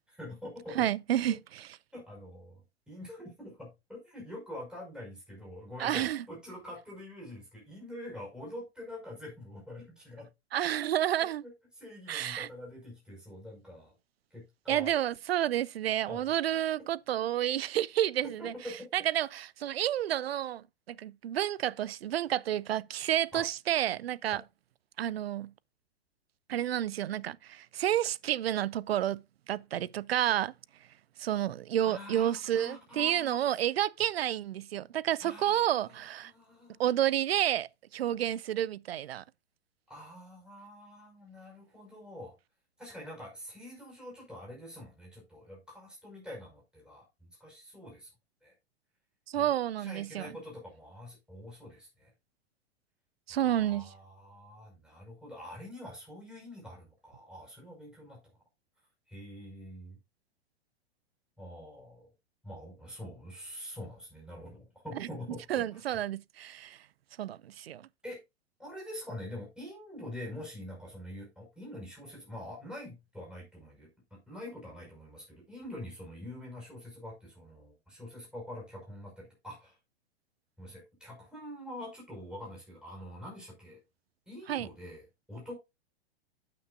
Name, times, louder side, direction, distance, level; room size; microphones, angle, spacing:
voice 1, 0.1-0.8 1.9-2.6 2.9-10.3 11.4-11.5 11.8-13.9 14.3-14.9 16.1-16.6 18.4-18.8 23.3-23.5 24.3-24.4 31.8-33.4 35.2-36.8 39.9-42.3 42.8-48.1 48.4-48.5 49.3-49.5 49.8-52.1 53.3-58.2 59.1-60.0 61.4-62.1 62.4-65.8 68.0-68.2 68.6-79.8 80.6-83.8 84.3-85.6, left 1 dB, 5° right, 5.3 m, -45 dB
voice 2, 0.8-1.4 5.8-6.2 10.5-11.4 12.1-12.5 14.7-18.5 18.9-24.4 25.0-25.5 26.5-30.5 31.2-36.3 36.8-39.2 49.3-50.3 53.3-53.9 65.0-65.1 65.5-66.8 67.2-67.9 84.5-84.7, right 11 dB, 70° right, 0.5 m, -30 dB
15.0 x 6.1 x 2.5 m
figure-of-eight pair, 105°, 32 cm